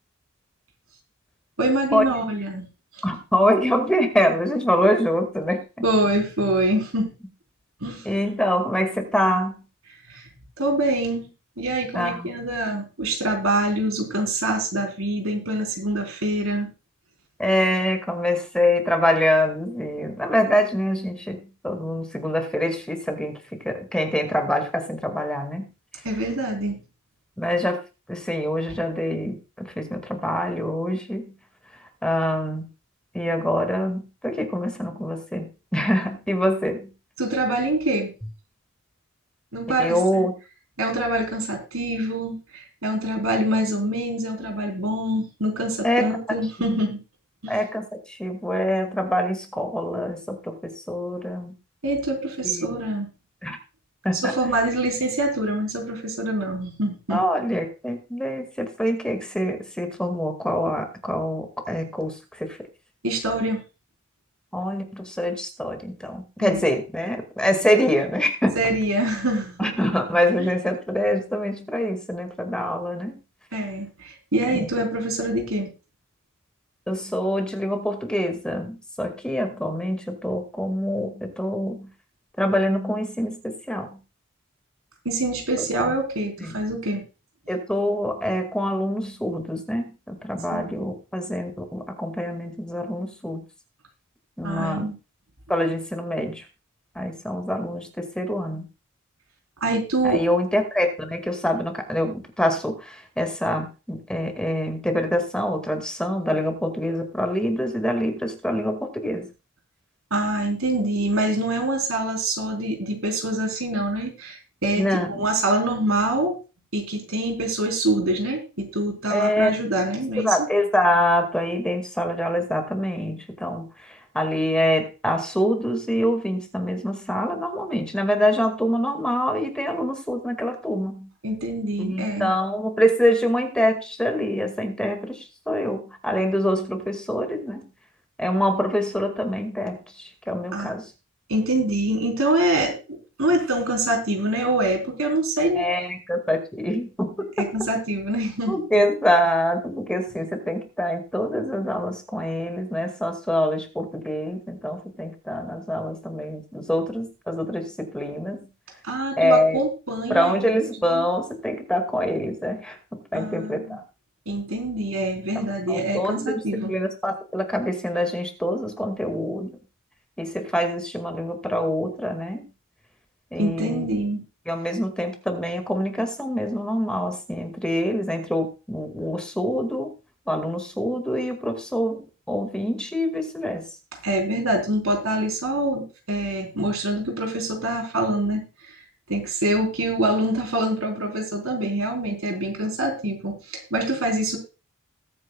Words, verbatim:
Oi, Oi, Magnólia. oi, que bela. A gente falou junto, né? Foi, foi. Então, como é que você tá? Tô bem. E aí, como é que Ah, anda os trabalhos, o cansaço da vida em plena segunda-feira? é, comecei trabalhando. E, na verdade, né, a gente, todo mundo, segunda-feira é difícil alguém que fica, quem tem trabalho ficar sem trabalhar, né? É verdade. Mas já, assim, hoje eu já dei, eu fiz meu trabalho hoje, ah, e agora tô aqui conversando com você. E você? Tu trabalha em quê? Não parece? Eu, É um trabalho cansativo? É um trabalho mais ou menos? É um trabalho bom? Não cansa é tanto? cansativo, é cansativo, é trabalho em escola, sou professora. Ei, tu é E professora? Sou formada em licenciatura, mas não sou professora não. olha, é, você foi em que que você se formou? Qual, a, qual é, curso que você fez? História. Olha, professora de história, então. Quer dizer, né? É, seria, né? Seria. Mas licenciatura é justamente para isso, né? Para dar aula, né? É. E aí, tu é professora de quê? Eu sou de língua portuguesa, só que atualmente eu estou como eu tô trabalhando com ensino especial. Ensino especial é o quê? Tu faz o quê? Eu estou com alunos surdos, né? Eu trabalho fazendo acompanhamento dos alunos surdos, Ai. numa escola de ensino médio. Aí são os alunos de terceiro ano. Aí Aí tu. eu interpreto, né? Que eu sabe, no ca- eu faço essa é, é, interpretação ou tradução da língua portuguesa para Libras e da Libras para a língua portuguesa. Ah, entendi. Mas não é uma sala só de, de pessoas assim, não, né? É tipo Não, uma sala normal e que tem pessoas surdas, né? E tu tá lá para é ajudar, né? Não é misturado. isso? Exato, aí dentro de sala de aula, exatamente. Então, ali é há surdos e ouvintes na mesma sala, normalmente. Na verdade, é uma turma normal e tem alunos surdos naquela turma. Entendi. É. Então, precisa de uma intérprete ali. Essa intérprete sou eu, além dos outros professores, né? É uma professora também intérprete, que é o meu Ah, caso. entendi. Então é. Não é tão cansativo, né? Ou é? Porque eu não sei, né? É cansativo. É cansativo, né? Exato, porque assim, você tem que estar em todas as aulas com eles, não é só a sua aula de português, então você tem que estar nas aulas também dos outros, das outras disciplinas. Ah, tu Para acompanha onde eles eles, né? vão, você tem que estar com eles, né? Para Ah, interpretar. entendi. É verdade. Então, É, é todas as cansativo. disciplinas passam pela cabecinha da gente, todos os conteúdos, e você faz isso de uma língua para outra, né? E, Entendi. e ao mesmo tempo também a comunicação mesmo normal, assim, entre eles, entre o, o, o surdo, o aluno surdo e o professor ouvinte e vice-versa. É verdade, tu não pode estar ali só é, mostrando o que o professor está falando, né? Tem que ser o que o aluno está falando para o professor também. Realmente é bem cansativo. Mas tu faz isso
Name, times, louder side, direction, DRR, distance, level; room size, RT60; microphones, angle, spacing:
voice 1, 1.6-2.7 5.8-7.1 7.8-8.0 10.1-10.3 10.6-11.3 11.6-16.7 26.0-26.8 37.2-38.1 39.5-40.3 40.8-47.0 47.4-47.6 51.8-53.1 54.2-57.2 63.0-63.6 66.4-66.6 68.6-69.7 70.4-70.5 73.5-75.7 85.0-87.0 90.5-90.7 94.4-94.9 99.6-100.2 110.1-116.4 116.7-120.5 131.2-132.3 140.5-140.7 141.3-145.7 147.4-148.6 158.8-161.1 163.1-163.8 164.3-166.7 173.4-174.2 184.0-188.8 189.1-194.4, right 1 dB, 85° right, 3 dB, 4.0 m, -25 dB
voice 2, 3.0-5.6 8.1-9.6 11.9-12.3 17.4-25.7 27.4-27.8 28.1-31.3 32.0-32.7 33.1-36.9 39.8-40.3 45.8-46.1 46.7-46.8 47.5-51.5 52.4-52.7 53.4-53.6 54.0-54.3 57.1-62.6 64.5-68.6 69.6-73.2 74.5-74.7 76.9-81.9 82.4-84.0 85.8-85.9 86.4-86.5 87.5-93.4 94.4-94.9 95.5-96.4 97.0-98.7 100.0-109.3 114.8-115.1 119.1-119.5 120.2-131.1 131.8-137.7 138.2-140.9 145.6-147.5 148.5-158.5 159.2-159.6 160.1-163.8 165.7-166.4 166.7-169.6 170.2-172.4 173.3-173.8 174.5-179.9 180.3-183.7, equal, 5° left, 5 dB, 2.0 m, -25 dB
20.5 x 9.4 x 2.3 m, 0.30 s
head